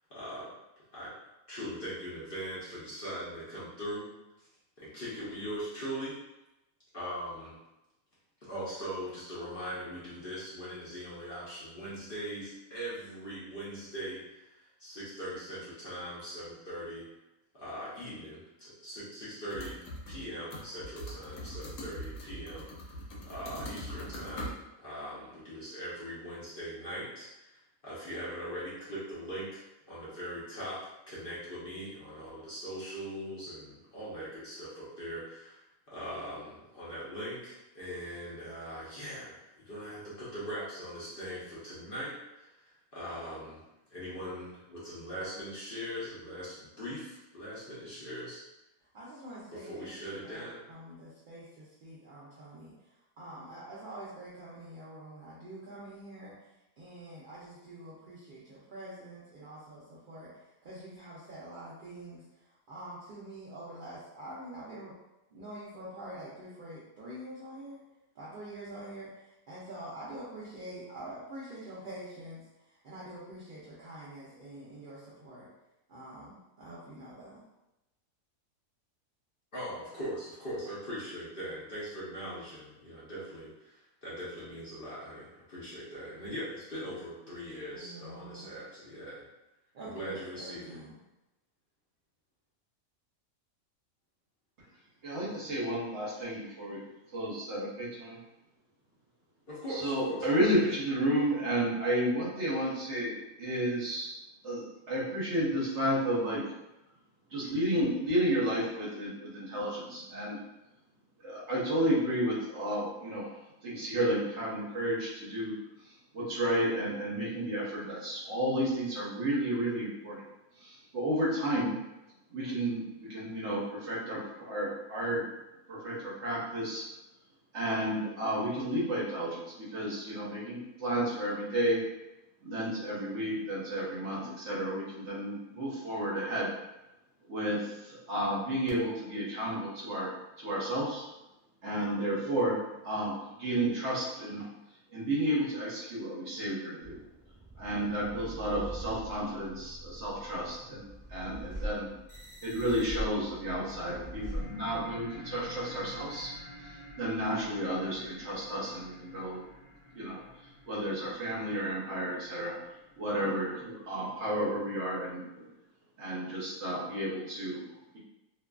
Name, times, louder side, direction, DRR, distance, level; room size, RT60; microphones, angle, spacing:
voice 1, 0.1-0.5 0.9-1.1 1.5-4.1 4.4-4.5 4.8-6.2 6.9-7.6 8.4-17.1 17.5-43.6 43.9-48.4 49.5-50.6 79.5-89.3 89.8-90.8 99.5-100.7, equal, 50° left, -9 dB, 0.7 m, -41 dB
sound 1, 19.5-20.2 20.5-24.5, equal, 70° left, 1.0 m, -42 dB
voice 2, 48.9-56.5 56.8-65.0 65.3-67.8 68.1-75.5 75.9-77.4 87.7-88.6 89.7-91.0, right 1 dB, 75° right, -8 dB, 0.4 m, -46 dB
voice 3, 95.0-96.8 97.1-98.2 99.7-103.1 103.4-104.2 104.4-106.4 107.3-110.4 111.2-113.3 113.6-115.5 115.8-120.2 120.6-121.7 122.3-125.2 125.7-126.8 127.5-131.8 132.5-136.5 137.3-141.0 141.6-144.5 144.9-147.0 147.6-151.9 152.4-156.3 156.6-159.5 159.9-162.5 163.0-165.5 166.0-167.6, right 1 dB, 60° right, -6 dB, 0.9 m, -32 dB
sound 2, 146.8-155.2, right 1 dB, 10° left, 0.7 m, -42 dB
sound 3, 153.3-164.1, left 2 dB, 30° right, 0.8 m, -50 dB
2.6 x 2.3 x 2.2 m, 0.94 s
omnidirectional pair, 1.5 m